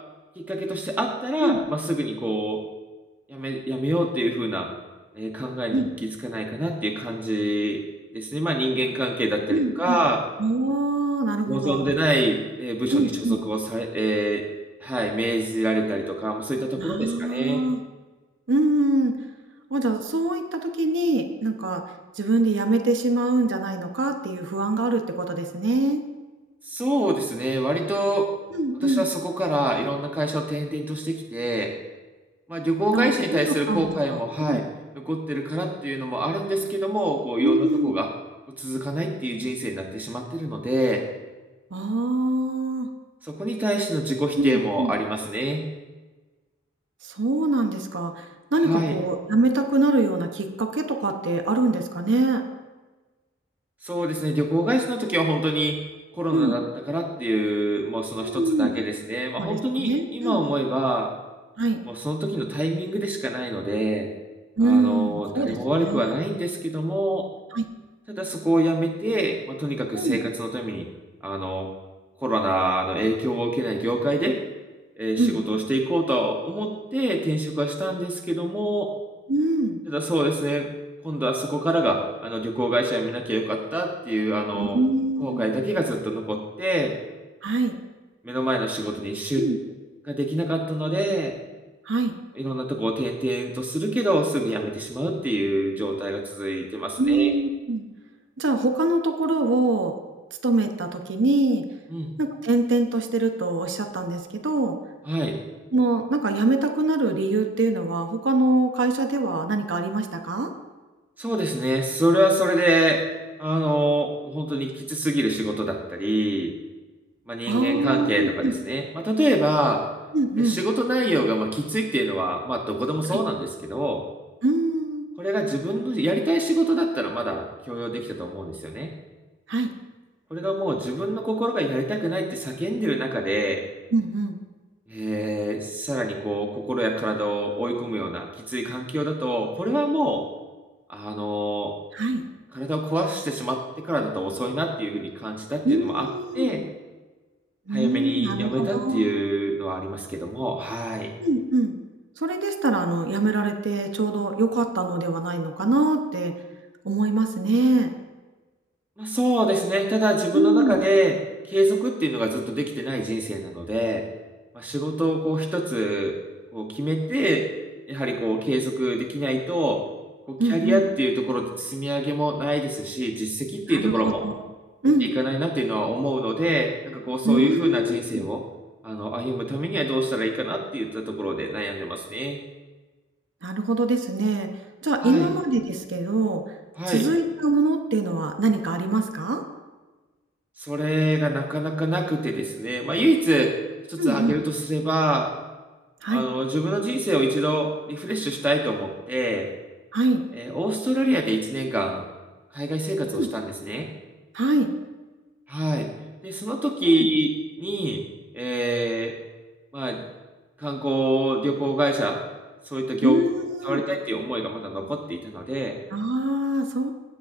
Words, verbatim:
きっかけとしてあったら、ま、すぐにこう、やめやめようっていう風な、え、考えにうん。行き着かないかなっていう感じですね。ま、人間関係だったりとうんか、うん。ああ、なるほ望んでど。ない、え、部署に所うんうん。属をされええ、はい、命じられたりとか、ま、そういったところですかね。ああ。うーん。ま、じゃあ、そういった時に、なんか自分で辞めてしまうんじゃないのかっていう不安があるってことですね。そうですね、割とうんうん。私はそこからいろんな会社を転々としてきて、ま、旅行会社に対なるほど、なるする後悔ほど。もはい、うん。残ってるからっていうのもあるんですけども、こうういろんなとこん。が、こう続かないっていう人生になってしまってるのでああ。そこに対しての自己否定うんうん。もありますね。そうなんですか。何かはい。こう辞めたくなるようなきっかけとかってあるんですかね？そうですね、旅行会社の時はほんとにコロナだっうん。たからっていう、もうそのひとつだうん。けですね。ま、そうでほんとにすね。うん。今思えば、はい。もうその時のタイミングでしかないので、うあーん、の、誰もそうですね。悪くはないんですけども、はい。ただそこを辞めて、ま、とにかくうん。生活のために、あの、コロナの影響を受けない業界で、え、仕うん。事をしていこうと思って転職はしたんですけども、うん。ただそうですね、今度はそこからが、あの、旅行会社辞めなきゃよかったっていう、あうの、後ーん。悔だけがずっと残ってはい。目の前の仕事に集うん。ができなかったので、はい。いろんなとこを転々とするけど、すぐ辞めてしまうっていう状態が続いてまうーすね。ん。じゃあ他のところを勤めた時に、うん。なんか転々としてるとおっしゃったんですけど、はい。もうなんか辞めたくなる理由っていうのは、他の会社では何かありましたか？そうですね。それはそれで、あの、ほんとにきつすぎる仕事だったり、ま、ああ、人間関係とかうん。ですね。ま、例えば、え、うんうん。仕事内容が、ま、きついっていうのは、ま、どこでもはい。そうなんですけど、うーん。これが自分のやりたい仕事だったらまだ許容できたと思うんですよね。はい。これがもう自分の心がやりたくないって叫んでる中で、うんうん。ええ、さらにこう心や体を追い込むようなきつい環境だと、これはもう、あの、はい。体を壊してしまってからだと遅いなっていう風に感じたっうていうのもあっーん。て、うー早めん、なるに辞めたってほど。いうのはありますけども、はい。うんうん。それでしたら、あの、辞められてちょうど良かったのではないのかなって思いますね。ま、そうですね。ただ自分の中うん。で継続っていうのがずっとできてない人生なので、ま、仕事をこう一つこう決めて、やはりこう継続できないと、こううんうキャリアっん。ていうところで積み上げもないですし、実績っていうなるところもほど。う出ていかん。ないなっていうのは思うので、なんかこううそういう風な人生ーん。を、あの、歩むためにはどうしたらいいかなっていったところで悩んでますね。なるほどですね。じゃあ、今はい。までですけど、はい。続いたものっていうのは何かありますか？それがなかなかなくてですね、ま、唯一一つ挙げるうんうん。とすれば、はい。あの、自分の人生を一度リフレッシュしたいと思って、はい。え、オーストラリアでいちねんかん海外生活をうん。したんですね。はい。はい。で、そのうん。時に、ええ、まあ、観光旅行会社、そういったう業界に携わりたいっーん。ていう思いがまだ残っていたのでああ、そう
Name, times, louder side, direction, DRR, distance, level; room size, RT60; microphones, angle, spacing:
voice 1, 0.4-2.6 3.3-4.7 5.1-7.8 8.1-10.2 11.4-14.5 14.8-17.6 26.6-28.3 28.7-31.7 32.5-34.7 34.9-38.1 38.5-41.0 43.2-45.7 48.6-49.0 53.8-55.8 56.1-61.1 61.9-64.1 64.6-67.3 68.1-70.9 71.2-71.7 72.2-74.4 75.0-78.9 79.9-80.7 81.0-84.8 85.2-87.0 88.2-89.4 90.0-91.3 92.3-97.3 101.9-102.1 105.1-105.4 111.2-113.0 113.4-116.5 117.3-119.8 120.4-124.0 125.2-128.9 130.3-133.6 134.9-140.2 140.9-141.7 142.5-146.1 146.3-146.7 147.7-151.1 159.0-161.2 161.5-164.0 164.5-166.2 166.5-167.5 167.9-169.8 170.3-174.2 174.9-178.4 178.8-182.4 185.0-185.3 186.8-187.1 190.6-193.5 193.9-195.3 196.1-199.5 200.3-202.0 202.5-203.9 205.5-205.9 206.2-207.3 207.6-208.0 208.3-209.2 209.7-210.0 210.6-212.2 212.6-213.2 213.6-215.8, right 1 dB, 10° right, 1 dB, 0.9 m, -25 dB
voice 2, 9.5-10.0 10.4-11.9 12.9-13.4 16.8-17.8 18.5-19.1 19.7-21.8 22.2-26.0 28.5-29.1 32.9-34.2 34.5-34.6 37.4-37.9 41.7-42.9 44.4-44.9 47.0-48.3 48.5-52.4 56.3-56.6 58.2-58.7 59.4-60.4 61.6-61.8 64.6-66.0 67.5-67.6 69.9-70.2 75.2-75.5 79.3-79.8 84.5-85.4 87.4-87.7 89.4-89.6 91.9-92.2 97.0-97.8 98.4-100.0 100.4-101.6 102.2-104.8 105.7-110.5 117.5-118.5 120.1-120.6 123.1-123.2 124.4-125.1 129.5-129.7 133.9-134.4 141.9-142.2 145.6-146.6 147.7-149.1 151.2-151.7 152.2-156.3 156.8-157.9 160.3-160.8 170.4-170.9 173.7-174.4 174.8-175.1 177.2-178.3 183.4-184.5 184.8-186.4 186.9-189.4 194.0-194.4 196.0-196.3 199.9-200.2 203.1-203.3 204.3-204.7 206.9-207.1 213.0-213.8 215.9-216.9, right 2 dB, 75° right, 5 dB, 0.8 m, -23 dB
15.5 x 8.8 x 2.5 m, 1.2 s
head